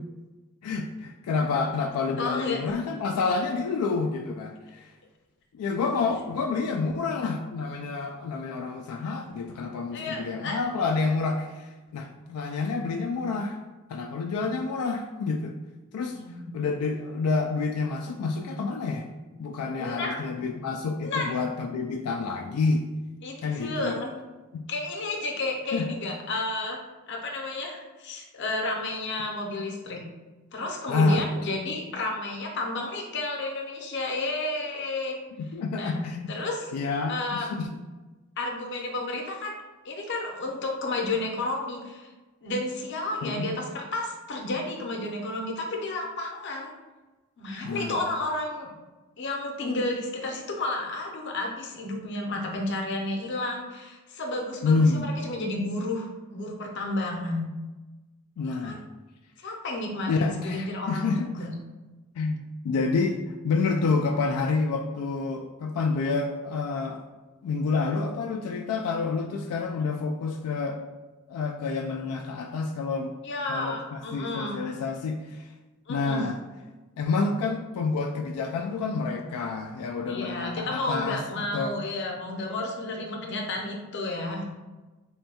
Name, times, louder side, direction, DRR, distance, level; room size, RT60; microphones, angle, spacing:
voice 1, 0.6-4.9 5.5-13.6 13.9-15.6 15.9-16.2 16.5-19.1 19.4-22.9 23.4-24.0 24.5-24.6 25.7-25.9 30.9-31.3 35.5-36.3 36.7-37.7 43.2-43.6 47.6-48.0 54.6-55.1 58.4-58.8 60.1-61.3 62.1-67.0 67.4-70.8 71.3-73.1 73.5-75.5 75.9-76.4 77.0-81.7, left 4 dB, 85° left, 3 dB, 0.3 m, -28 dB
voice 2, 2.2-2.6 9.9-10.6 16.1-16.5 19.8-20.2 21.1-21.3 23.2-24.1 24.7-26.8 27.1-30.0 30.5-35.2 35.7-36.0 36.3-36.7 37.1-37.5 38.4-39.6 39.8-42.1 42.4-46.7 47.4-48.7 49.2-57.5 58.4-58.8 59.4-61.5 73.2-74.6 75.9-76.2 80.1-84.5, left 2 dB, 50° left, 1 dB, 0.6 m, -31 dB
3.5 x 2.2 x 4.2 m, 1.2 s
head